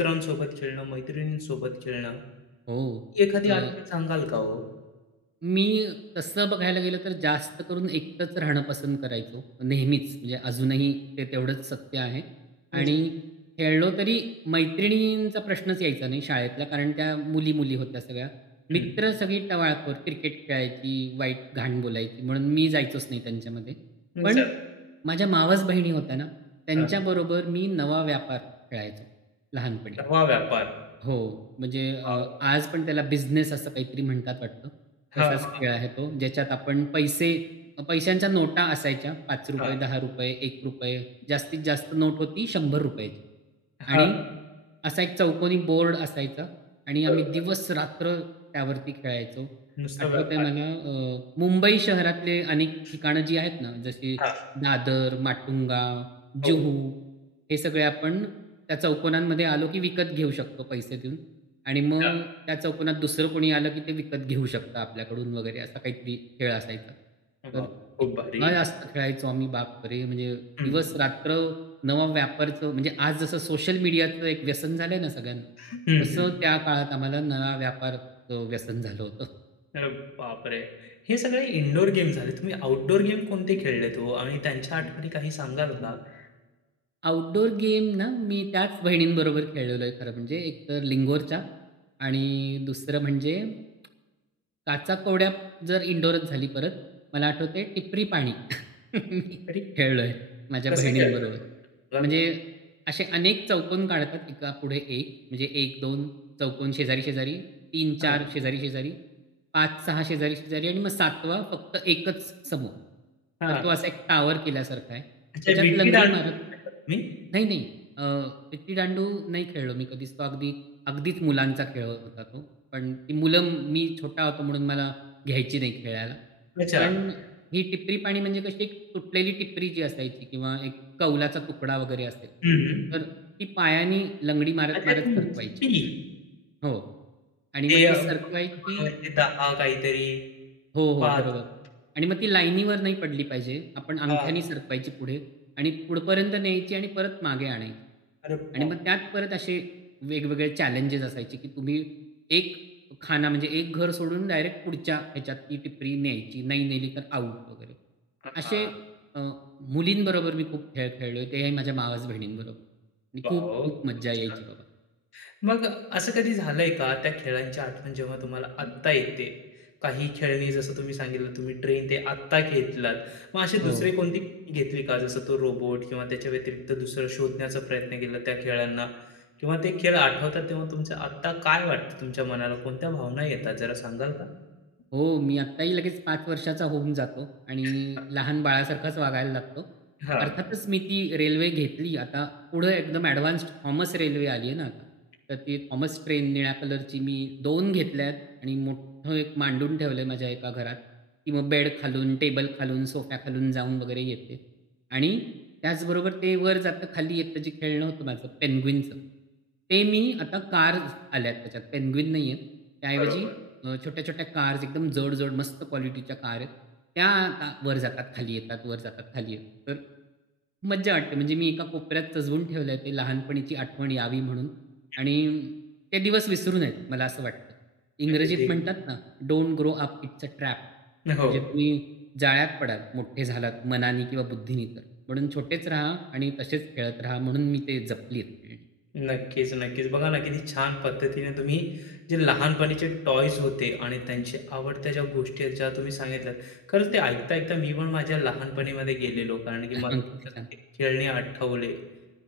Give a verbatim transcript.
मित्रांसोबत खेळणं, मैत्रिणींसोबत खेळणं. हो. एखादी अ, आठवण सांगाल का हो? मी तसं बघायला गेलं तर जास्त करून एकटंच राहणं पसंत करायचो नेहमीच. म्हणजे अजूनही ते तेवढंच सत्य आहे. हं, आणि खेळलो तरी मैत्रिणींचा प्रश्नच यायचा नाही शाळेतला, कारण त्या मुली-मुली होत्या सगळ्या. हं. मित्र सगळी टवाळखोर, क्रिकेट खेळायची, वाईट घाण बोलायची, म्हणून मी जायचोच नाही त्यांच्यामध्ये. पण अच्छा. माझ्या मावस बहिणी होत्या ना, हां. त्यांच्याबरोबर मी नवा व्यापार खेळायचो लहानपणी. नवा व्यापार. हो, म्हणजे अ, वॉव! आज पण त्याला बिझनेस असं काहीतरी म्हणतात वाटतं. हां, तसाच हां, खेळ आहे तो, ज्याच्यात आपण पैसे अ, पैशांच्या नोटा असायच्या पाच रुपये, हां, दहा रुपये, एक रुपये, जास्तीत जास्त नोट होती शंभर रुपये ची. आणि हां. असा एक चौकोनी बोर्ड असायचा आणि आम्ही बरोबर. दिवस-रात्र त्यावरती खेळायचो. नुसता आठवतंय व्यापार. मला, अ, मुंबई शहरातले अनेक ठिकाणं जी आहेत ना, जशी हां. दादर, माटुंगा, हो. जुहू, हे सगळे आपण त्या चौकोनांमध्ये आलो की विकत घेऊ शकतो पैसे देऊन. आणि अच्छा. मग त्या चौकोनात दुसरं कोणी आलं की ते विकत घेऊ शकतं आपल्याकडून वगैरे, असा काहीतरी खेळ असायचा. तर वॉव! खूप भारी. इतका जास्त खेळायचो आम्ही, बापरे! म्हणजे हं. दिवस-रात्र नवा व्यापारचं, म्हणजे आज जसं सोशल मीडियाचं एक व्यसन झालंय ना सगळ्यांना, हं, तसं हं. त्या काळात आम्हाला नवा व्यापारचं व्यसन झालं होतं. अरे बापरे! हे सगळे इनडोअर गेम झाले. तुम्ही आउटडोअर गेम कोणते खेळलेत हो? आणि त्यांच्या आठवणी काही सांगाल का? आउटडोअर गेम ना, मी त्याच बहिणींबरोबर खेळलेलो आहे खरं म्हणजे. एक तर लिंगोरच्या आणि दुसरं म्हणजे काचा-कवड्या जर इनडोअरच झाली परत. मला आठवतंय टिपरी पाणी मी तरी खेळलोय माझ्या कसं बहिणींबरोबर. खेळायचं? सांगा ना? म्हणजे असे अनेक चौकोन काढतात एकापुढे एक. म्हणजे एक दोन चौकोन शेजारी-शेजारी, तीन हां. चार शेजारी-शेजारी, पाच सहा शेजारी-शेजारी आणि मग सातवा फक्त एकच समोर. तर हां. तो असा एक टॉवर केल्यासारखा आहे. अच्छा, त्याच्यात लंगडी विटी-दांडू मारत खेळता तुम्ही? नाही, नाही. अ, विट्टी-दांडू नाही खेळलो मी कधीच. तो अगदी अगदीच मुलांचा खेळ होता तो. पण ती मुलं, मी छोटा होतो म्हणून मला घ्यायची नाही खेळायला. अच्छा. पण ही टिपरी पाणी म्हणजे कशी, एक तुटलेली टिपरी जी असायची किंवा एक कौलाचा तुकडा वगैरे असेल, हं. तर ती पायानी लंगडी अच्छा, मारत-मारत ती सरकवायची. चिठ्ठी. हो. आणि ते मग ती अ, सरकवायची. ते दहा काहीतरी हो, हो. पाच. बरोबर. आणि मग ती लाईनीवर नाही पडली पाहिजे. आपण हां. अंगठ्यानी सरकवायची पुढे आणि पुढपर्यंत न्यायची आणि परत मागे आणायची. अरे आणि मग बाप! त्यात परत असे वेगवेगळे चॅलेंजेस असायचे, की तुम्ही एक खाना, म्हणजे एक घर सोडून डायरेक्ट पुढच्या ह्याच्यात ती टिपरी न्यायची. नाही नेली तर आउट वगैरे. असे हां. अ, मुलींबरोबर मी खूप खेळ खेळलोय. तेही माझ्या मावस बहिणींबरोबर. आणि खूप वॉव! खूप खूप मज्जा छान. यायची बाबा. मग असं कधी झालंय का त्या खेळांची आठवण जेव्हा तुम्हाला आत्ता येते? काही खेळणी जसं तुम्ही सांगितलं तुम्ही ट्रेन ते आत्ता घेतलात. मग असे हो. दुसरे कोणती खेळणी घेतली का? जसं तो रोबोट किंवा त्याच्या व्यतिरिक्त दुसरं शोधण्याचा प्रयत्न केला त्या खेळांना? किंवा ते खेळ आठवतात तेव्हा तुमचं आत्ता काय वाटतं तुमच्या मनाला? कोणत्या भावना येतात जरा सांगाल का? हो, मी आत्ताही लगेच पाच वर्षाचा होऊन जातो आणि लहान बाळासारखाच वागायला लागतो. हां. अर्थातच मी ती रेल्वे घेतली. आता पुढे एकदम ॲडव्हान्स्ड थॉमस रेल्वे आली आहे ना आता. तर ती थॉमस ट्रेन निळ्या कलरची मी दोन घेतल्यात आणि मोठं एक मांडून ठेवलंय माझ्या एका घरात. ती मग बेड खालून, टेबल खालून, सोफ्या खालून जाऊन वगैरे येते. आणि त्याचबरोबर ते वर जातं, खाली येतं जे खेळणं होतं माझं पेंग्विनचं. ते मी आता कार्स आल्यात त्याच्यात, पेंग्विन नाही आहेत. त्याऐवजी बरोबर. अ, छोट्या-छोट्या कार्स, एकदम जड-जड मस्त क्वालिटीच्या कार आहेत. त्या आता वर जातात, खाली येतात, वर जातात, खाली येतात. तर मज्जा वाटते. म्हणजे मी एका कोपऱ्यात सजवून ठेवलंय ते, लहानपणीची आठवण यावी म्हणून. आणि ते दिवस विसरू नयेत मला असं वाटतं. इंग्रजीत अगदी. म्हणतात ना, don't grow up, it's a trap. हो. म्हणजे तुम्ही जाळ्यात पडाल मोठे झालात मनाने किंवा बुद्धीने तर. म्हणून छोटेच राहा आणि तसेच खेळत राहा, म्हणून मी ते जपली आहेत. नक्कीच, नक्कीच. बघा ना, किती छान पद्धतीने तुम्ही जे लहानपणीचे टॉयज होते आणि त्यांच्या आवडत्या ज्या गोष्टी आहेत, ज्या तुम्ही सांगितल्यात. खरंच ते ऐकता-ऐकता मी पण माझ्या लहानपणीमध्ये गेलेलो. कारण की मला किती छान. ते खेळणे आठवले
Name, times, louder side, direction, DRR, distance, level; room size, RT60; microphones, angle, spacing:
voice 1, 0.0-2.2 3.1-4.6 12.7-12.9 18.7-18.9 24.2-24.5 26.7-26.9 30.0-30.7 32.0-32.3 35.1-35.6 39.6-39.7 43.9-44.1 47.1-47.4 49.8-50.5 54.2-54.4 56.4-56.6 62.0-62.1 67.4-67.7 68.0-68.5 70.6-70.8 75.6-76.3 79.7-86.2 99.5-99.6 100.7-101.1 101.9-102.1 108.0-108.2 113.4-113.6 115.3-116.1 116.9-117.1 126.6-126.9 132.4-132.8 134.7-135.2 135.6-135.9 137.7-138.1 138.6-140.2 141.0-141.2 144.1-144.3 148.2-148.7 158.4-158.7 163.2-163.7 164.3-164.4 165.1-169.3 169.8-174.1 174.5-178.9 179.4-184.2 187.6-187.7 190.0-190.3 213.0-213.3 228.2-228.5 231.1-231.4 238.9-249.9 250.8-251.8, left 5 dB, 55° left, 5 dB, 1.9 m, -26 dB
voice 2, 2.7-3.0 3.5-3.7 5.4-12.2 12.7-13.1 13.6-18.3 18.7-23.7 24.2-24.5 25.0-26.3 26.7-28.4 28.7-28.9 29.5-30.0 31.0-34.5 35.2-37.4 37.8-43.1 43.9-44.1 44.8-46.5 46.9-48.2 48.5-49.5 50.0-54.2 54.6-56.1 56.3-56.9 57.5-58.3 58.7-61.2 61.6-66.8 67.5-67.7 68.4-71.5 71.8-75.4 76.0-78.0 78.3-79.3 87.0-91.4 92.0-93.6 94.7-95.3 95.6-96.7 97.1-98.6 98.9-99.2 99.8-100.1 100.5-101.4 102.0-102.4 102.9-106.1 106.4-107.4 107.7-108.9 109.5-112.7 113.5-115.0 115.6-116.3 117.3-117.6 118.0-118.3 118.7-120.5 120.9-122.4 122.7-124.9 125.2-126.2 126.8-127.1 127.5-130.7 131.0-132.1 132.9-133.1 133.4-135.0 135.4-135.5 136.6-136.8 137.5-137.8 138.1-138.9 140.7-141.4 142.0-145.2 145.6-147.7 148.5-149.6 150.0-151.8 152.3-152.5 153.0-157.6 158.3-158.7 159.1-162.5 163.1-164.3 173.6-173.9 184.9-189.6 190.2-194.7 195.3-198.2 198.4-198.8 199.0-200.8 201.3-204.4 204.9-205.2 205.6-208.9 209.7-212.4 212.8-213.3 213.6-216.5 217.0-219.4 219.7-219.8 220.6-224.5 225.0-225.5 225.9-227.3 228.0-230.6 231.2-231.8 232.1-234.7 235.1-238.2 238.5-238.6 249.7-250.0 250.4-250.5, right 3 dB, 20° right, 10 dB, 0.9 m, -27 dB
9.8 x 9.3 x 9.2 m, 1.1 s
hypercardioid pair, 45°, 48 cm